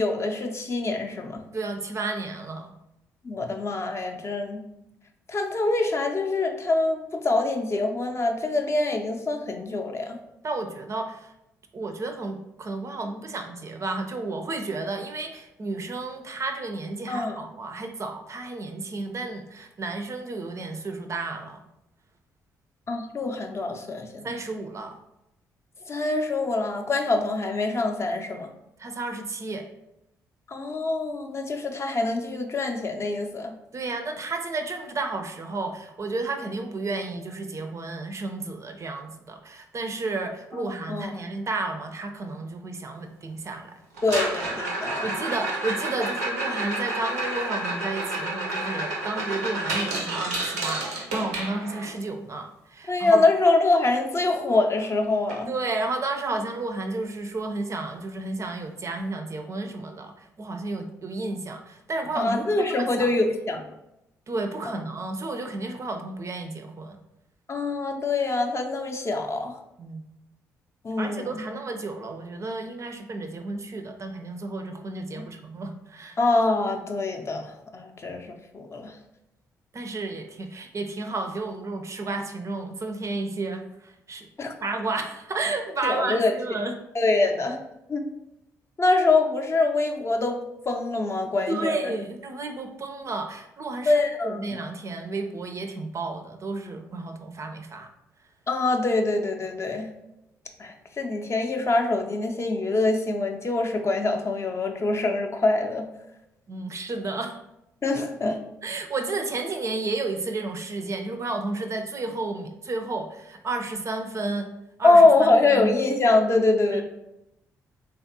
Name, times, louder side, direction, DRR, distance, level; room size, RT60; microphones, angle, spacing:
voice 1, 0.0-1.4 3.2-4.6 5.3-10.2 17.1-17.5 22.9-24.3 25.9-28.5 30.5-33.5 40.9-41.2 44.0-45.1 52.9-55.5 62.2-63.6 67.5-69.6 70.8-71.4 75.1-75.2 76.2-78.9 84.4-84.5 85.8-86.3 86.9-87.6 87.9-88.1 88.8-90.4 90.7-91.9 93.9-94.5 98.5-99.9 100.6-105.8 107.8-108.4 114.8-116.8, left 2 dB, 35° left, 3 dB, 0.5 m, -24 dB
voice 2, 1.5-2.7 10.4-11.3 11.7-21.6 24.2-25.0 28.8-29.7 33.7-43.8 45.0-53.2 55.5-63.1 64.3-67.0 69.8-70.0 71.0-76.2 79.7-84.3 84.6-86.7 91.5-97.9 106.5-107.4 108.6-114.5 114.8-115.8 116.7-116.8, right 3 dB, 35° right, 5 dB, 0.4 m, -32 dB
sound 1, 44.0-51.9 54.2-54.3 54.5-54.9 55.3-55.4 56.0-56.1 58.0-58.1, right 2 dB, 90° right, 0.5 m, -30 dB
3.3 x 2.4 x 2.7 m, 0.87 s
hypercardioid pair, 45°, 8 cm